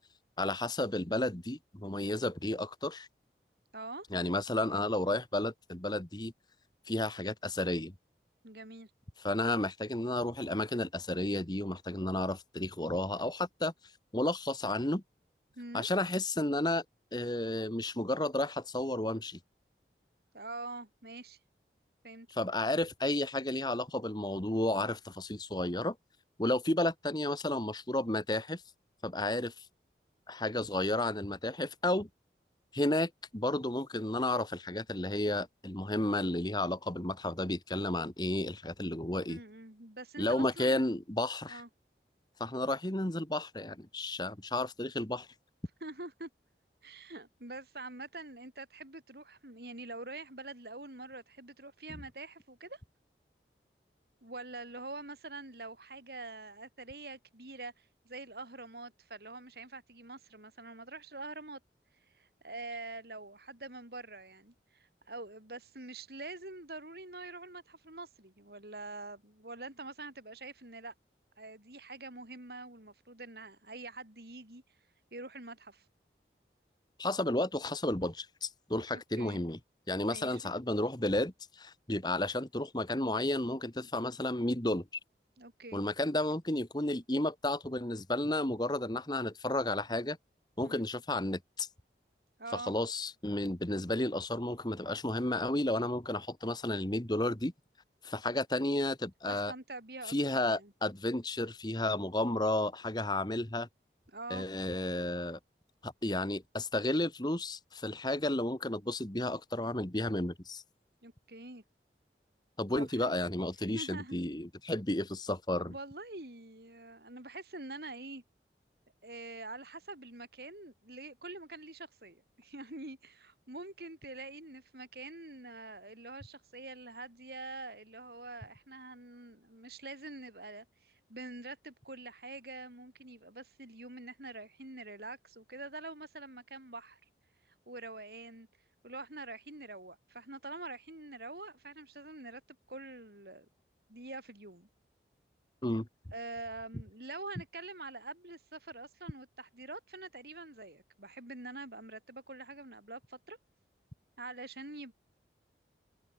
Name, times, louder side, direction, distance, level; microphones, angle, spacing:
voice 1, 0.4-3.1 4.1-6.3 6.9-7.9 9.2-13.7 14.1-15.0 15.7-16.8 17.1-19.4 22.3-25.9 26.4-28.6 29.0-29.5 30.3-32.1 32.7-39.4 40.2-41.6 42.4-45.3 77.0-79.6 79.9-84.8 85.7-90.2 90.6-91.7 92.5-97.5 98.0-99.5 100.1-103.7 104.3-105.4 105.8-110.6 112.6-115.7 145.6-145.9, left 1 dB, 25° left, 1.6 m, -32 dB
voice 2, 3.7-4.1 8.4-8.9 15.6-15.9 20.3-21.4 22.0-22.3 39.3-40.8 41.5-41.7 45.8-46.3 46.8-52.8 54.2-61.6 62.2-70.9 71.4-74.6 75.1-75.8 78.9-79.4 80.0-80.5 85.4-85.8 90.6-90.9 92.4-92.7 99.2-100.7 104.1-104.5 111.0-111.6 112.8-113.2 113.7-114.2 115.6-118.2 119.0-137.0 137.7-138.5 138.8-142.4 142.7-143.5 143.9-144.7 146.1-153.4 154.2-154.9, right 2 dB, 65° right, 3.9 m, -45 dB
head